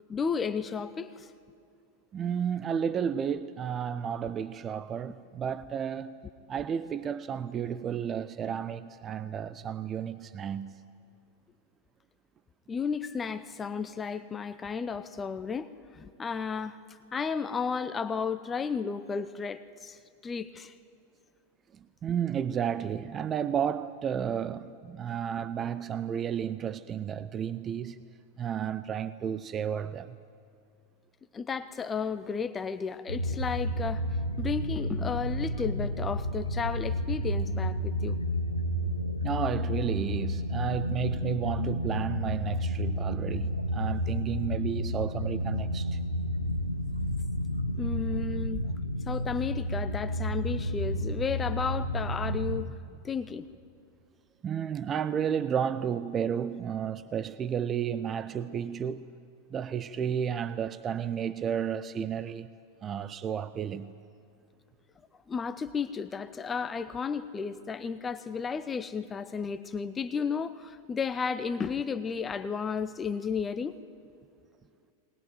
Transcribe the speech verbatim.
Do any shoppings? Mm, a little bit. Uh, I'm not a big shopper, but uh, I did pick up some beautiful uh, ceramics and uh, some unique snacks. Unique snacks sounds like my kind of sovereign. Uh, I am all about trying local treats. Treats. Mm, exactly. And I bought uh, uh, back some really interesting uh, green teas. Uh, I'm trying to savor them. That's a great idea. It's like uh, bringing a little bit of the travel experience back with you. No, it really is. Uh, it makes me want to plan my next trip already. I'm thinking maybe South America next. Mm, South America, that's ambitious. Where about uh, are you thinking? Mm, I'm really drawn to Peru, uh, specifically Machu Picchu. The history and the stunning nature uh, scenery are so appealing. Machu Picchu, that's a iconic place. The Inca civilization fascinates me. Did you know they had incredibly advanced engineering?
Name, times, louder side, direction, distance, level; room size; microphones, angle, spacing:
voice 1, 0.1-1.3 12.7-16.8 17.1-20.7 31.3-34.1 34.4-38.2 38.9-39.0 47.8-48.6 49.1-52.7 53.0-53.5 65.3-73.8, left 5 dB, 20° left, 0.7 m, -33 dB
voice 2, 2.1-6.2 6.5-10.8 21.7-28.0 28.4-30.2 39.2-46.0 54.4-59.1 59.5-62.5 62.8-63.9, right 8 dB, 25° right, 0.6 m, -32 dB
sound 1, 33.1-52.7, equal, 85° left, 1.0 m, -31 dB
21.5 x 20.0 x 9.2 m
figure-of-eight pair, 90°, 0 cm